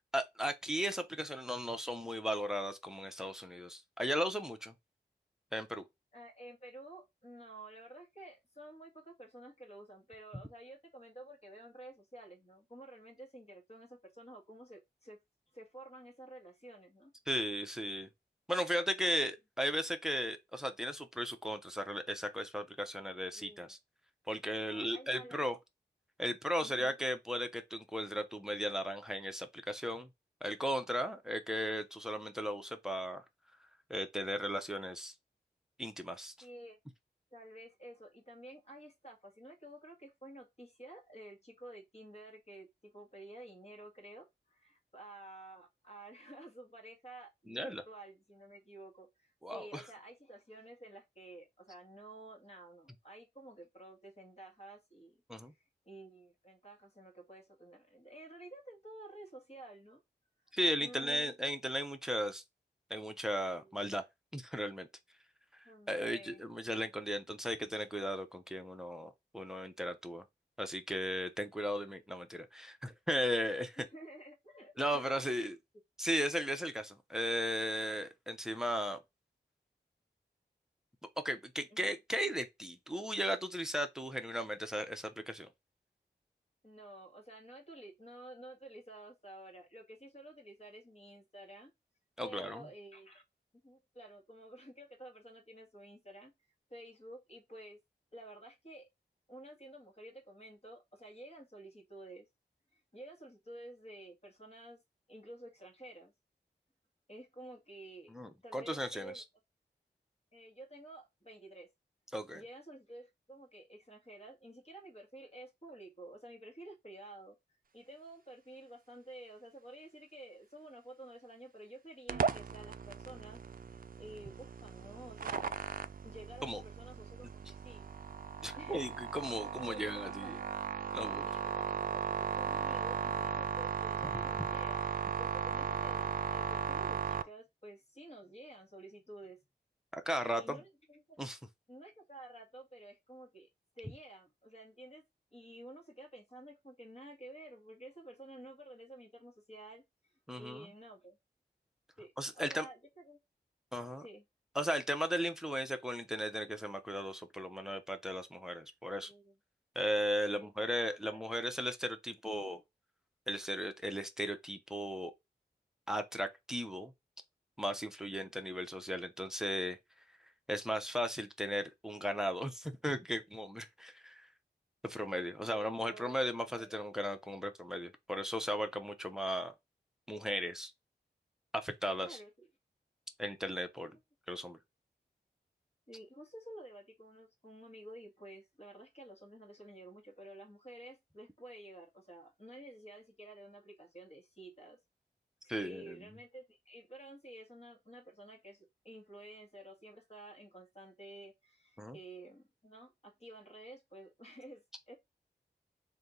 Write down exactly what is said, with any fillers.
A- Aquí esas aplicaciones no, no son muy valoradas como en Estados Unidos. Allá la usan mucho, en Perú. Ah, en Perú, no, la verdad es que son muy pocas personas que lo usan, pero, o sea, yo te comento porque veo en redes sociales, ¿no? Cómo realmente se interactúan esas personas o cómo se, se, se forman esas relaciones, ¿no? Sí, sí. Bueno, fíjate que hay veces que, o sea, tiene sus pros y sus contras esa, rela- esa- esas aplicaciones de Sí. citas. Porque No, el, hay el malas. pro, el pro sería Ujú. que puede que tú encuentres a tu media naranja en esa aplicación. El contra es que tú solamente lo uses para tener relaciones íntimas. Sí, tal vez eso. Y también hay estafas. Si no me equivoco, creo que fue noticia el chico de Tinder que tipo pedía dinero, creo, a, a, a su pareja Mierda. virtual, si no me equivoco. Wow. Sí, o sea, hay situaciones en las que, o sea, no, no, no. Hay como que pros, desventajas y, Ujú. y ventajas en lo que puedes obtener. En realidad en toda red social, ¿no? Sí, el Mm, internet, en internet hay muchas, hay mucha maldad, realmente. Hay también. mucha la escondida, entonces hay que tener cuidado con quién uno, uno interactúa. Así que ten cuidado de mí. No, mentira. Eh, No, pero sí, sí, es el, es el caso. Eh, encima, ok, ¿qué, qué, qué hay de ti? ¿Tú llegaste a utilizar tú genuinamente esa, esa aplicación? No, o sea, no he, utili- no, no he utilizado hasta ahora. Lo que sí suelo utilizar es mi Instagram, Oh, pero, claro. eh, ujú, claro, como creo que toda persona tiene su Instagram, Facebook, y pues la verdad es que una siendo mujer, yo te comento, o sea, llegan solicitudes, llegan solicitudes de personas incluso extranjeras. Es como que Mm, tal ¿Cuántos vez años tú, tienes? eh, yo tengo veintitrés. Ok. Llegan solicitudes como que extranjeras y ni siquiera mi perfil es público, o sea, mi perfil es privado. Y tengo un perfil bastante, o sea, se podría decir que subo una foto una vez al año, pero yo quería que, o sea, las personas eh, buscan, ¿no? O sea, llegar a esas ¿Cómo? personas o solo porque sí. ¿Y ¿Cómo, cómo Solo llegan a ti? No mucho. Sí, o sea, solo porque sí son amigos y también porque no te voy a mentir. Pues te comento que a los eh, perfiles de chicas, pues sí nos llegan solicitudes. A cada Y rato. no, les- no es a cada rato, pero es como que se llegan, o sea, ¿entiendes? Y uno se queda pensando, es como que nada que ver, porque esa persona no pertenece a mi entorno social y Ujú. no, pues, sí. O sea, O el tem- sea, yo creo, Ajá. sí. O sea, el tema de la influencia con el internet tiene que ser más cuidadoso, por lo menos de parte de las mujeres, por eso. Sí, Eh, las sí, mujeres, las mujeres el estereotipo, el estereo- el estereotipo atractivo más influyente a nivel social. Entonces, es más fácil tener un ganado que un hombre promedio. O sea, una sí, mujer no, promedio es más fácil tener un ganado que un hombre promedio. Por eso se abarca mucho más mujeres afectadas claro, sí. en internet por que los hombres. Sí, justo eso lo debatí con, unos, con un amigo y pues la verdad es que a los hombres no les suelen llegar mucho, pero a las mujeres les puede llegar, o sea, no hay necesidad ni siquiera de una aplicación de citas. Y Sí. realmente, sí, y, pero sí, es una, una persona que es influencer o siempre está en constante, Ujú. eh, ¿no? Activa en redes, pues es, es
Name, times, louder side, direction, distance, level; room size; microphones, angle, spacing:
voice 1, 0.1-4.7 5.5-5.8 17.3-18.1 18.5-23.8 24.3-25.6 26.2-30.1 30.4-33.2 33.9-35.1 35.8-36.3 47.5-47.8 49.4-49.9 55.3-55.5 60.5-62.4 62.9-64.0 64.3-64.9 65.9-70.2 70.6-73.8 74.8-75.6 76.0-79.0 81.2-85.5 92.2-92.7 108.1-109.2 112.1-112.4 126.4-126.6 128.4-130.4 130.9-131.2 139.9-140.6 141.2-141.4 150.3-150.7 152.2-152.7 153.7-154.0 154.5-159.1 159.8-162.6 163.3-165.1 165.9-166.9 167.6-169.8 170.5-174.3 174.8-179.5 180.1-180.7 181.5-182.2 183.2-183.9 184.3-184.6 195.5-196.0 201.8-202.0, equal, 5° right, 0.8 m, -36 dB
voice 2, 6.1-15.2 15.5-17.1 23.3-23.7 24.7-25.4 26.6-26.9 36.4-36.8 37.3-55.2 55.5-60.0 60.8-61.3 63.5-63.9 65.6-66.5 73.8-75.5 81.7-81.9 86.6-91.7 92.2-93.2 93.6-96.3 96.7-97.8 98.1-98.9 99.3-102.3 102.7-104.8 105.1-106.1 107.1-108.1 108.4-109.2 110.3-111.7 112.3-117.4 117.7-123.4 124.0-125.6 126.0-127.9 128.5-130.4 130.8-139.4 140.2-141.2 141.7-143.5 143.8-145.0 145.3-149.8 150.3-151.2 152.0-153.2 154.0-154.2 159.0-159.4 160.3-160.7 161.1-161.5 168.2-168.3 175.4-176.8 182.0-182.5 183.8-183.9 185.9-194.8 195.4-205.0, right 1 dB, 35° left, 1.6 m, -52 dB
sound 1, 122.1-137.2, right 6 dB, 50° right, 0.4 m, -37 dB
3.3 x 2.8 x 3.9 m
wide cardioid pair, 50°, 18 cm